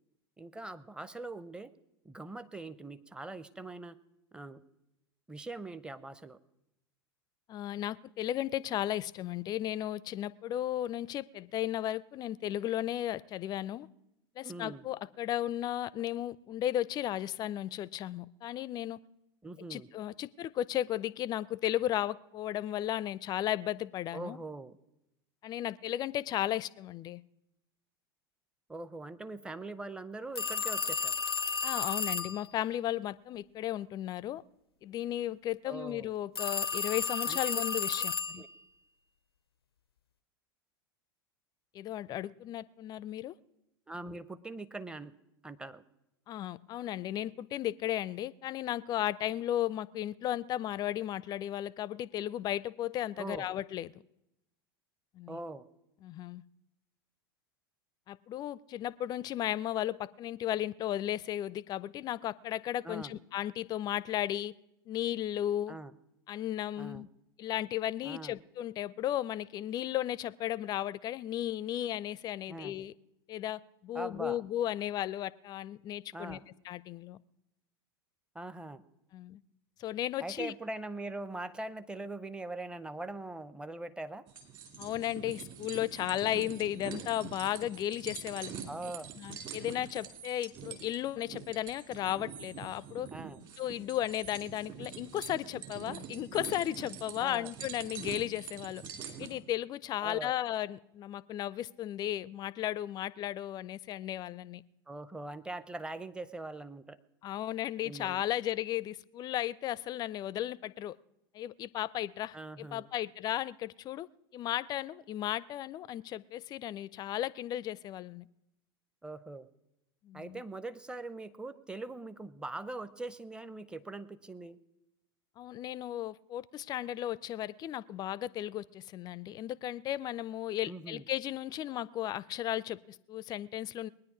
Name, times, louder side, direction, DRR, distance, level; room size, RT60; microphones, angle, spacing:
voice 1, 0.4-1.7 2.0-4.0 4.3-4.6 5.3-6.4 14.4-14.8 19.4-19.9 24.1-24.8 28.7-31.2 35.7-36.1 37.3-37.6 38.4-38.5 43.9-45.1 45.4-45.8 53.2-53.5 55.3-55.7 62.8-63.1 65.7-65.9 66.8-67.1 68.0-68.4 72.5-72.8 73.9-74.4 76.1-76.5 78.3-78.8 80.2-84.2 88.7-89.1 93.1-93.4 97.2-97.5 100.0-100.3 104.9-107.0 107.8-108.2 112.3-112.9 119.0-119.5 120.1-124.6 130.7-131.0, right 2 dB, 5° right, 14 dB, 0.7 m, -42 dB
voice 2, 7.5-13.9 14.4-19.0 19.7-24.4 25.4-27.2 31.6-34.4 34.8-38.4 41.7-43.3 46.3-53.9 55.1-55.4 56.0-56.4 58.1-64.5 64.9-65.8 66.3-67.1 67.4-72.9 73.3-76.4 76.6-77.2 79.1-79.4 79.8-80.5 84.8-88.5 88.8-93.1 93.6-104.6 107.2-111.0 111.3-118.3 120.0-120.4 125.4-133.9, left 12 dB, 30° left, 22 dB, 0.4 m, -35 dB
Western Electric Princess Telephone Ringing, 30.4-32.4 36.4-38.6, left 5 dB, 85° left, 0.5 m, -33 dB
sound 1, 84.3-99.3, right 7 dB, 40° right, 2.7 m, -45 dB
20.5 x 9.8 x 4.9 m, 0.88 s
figure-of-eight pair, 85°, 13 cm